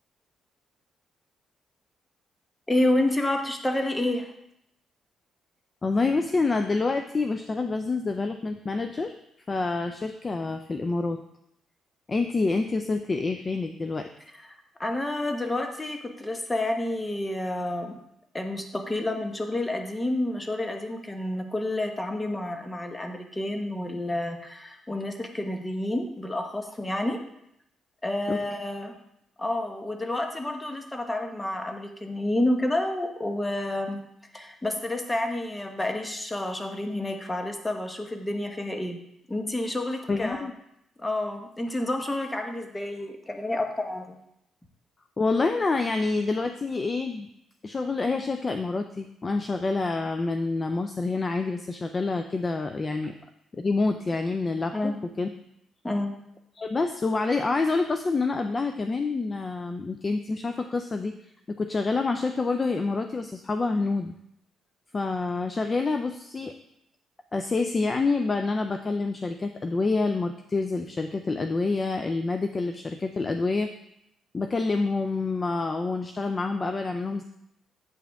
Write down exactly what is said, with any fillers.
ايه وانتي بقى بتشتغلي ايه؟ والله بصي انا دلوقتي بشتغل بزنس ديفلوبمنت مانجر في شركة في الامارات. انتي انتي وصلتي لايه؟ فينك دلوقتي؟ انا دلوقتي كنت لسه يعني آه، مستقيلة من شغلي القديم. شغلي القديم كان كل تعاملي مع مع الامريكان وال والناس الكنديين بالاخص يعني. اوكي. اه آه، ودلوقتي برضو لسه بتعامل مع امريكانيين وكده و بس لسه يعني بقاليش شهرين هناك، فلسه بشوف الدنيا فيها ايه. انتي شغلك بجد؟ اه انتي نظام شغلك عامل ازاي؟ كلميني اكتر عنه. والله انا يعني دلوقتي ايه، شغل هي شركة اماراتي وانا شغالة من مصر هنا عادي، بس شغالة كده يعني ريموت يعني من اللابتوب مم. وكده. مم. بس وعلي عايزه اقول لك اصلا ان انا قبلها كمان آه، يمكن انت مش عارفه القصه دي. كنت شغاله مع شركه برضه هي اماراتي بس اصحابها هنود. فشغاله بصي اساسي يعني بان انا بكلم شركات ادويه، الماركتيرز اللي في شركات الادويه، الميديكال اللي في شركات الادويه، بكلمهم آه، ونشتغل معاهم بقى، بنعمل لهم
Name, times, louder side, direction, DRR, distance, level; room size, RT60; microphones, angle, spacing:
voice 1, 2.7-4.3 14.4-18.0 18.3-27.2 28.0-29.0 29.4-34.0 34.3-39.0 39.3-40.5 41.0-44.2 54.7-55.0 55.8-56.2, left 1 dB, 15° left, 4 dB, 1.0 m, -29 dB
voice 2, 5.8-9.1 9.5-11.2 12.1-14.1 28.3-28.4 40.1-40.5 45.2-47.3 47.6-53.1 53.5-54.9 55.2-55.3 56.6-61.1 61.5-64.1 64.9-66.5 67.3-73.7 74.3-77.2, left 3 dB, 30° left, 7 dB, 0.4 m, -27 dB
8.3 x 5.0 x 3.4 m, 0.79 s
cardioid pair, 90°, 0 cm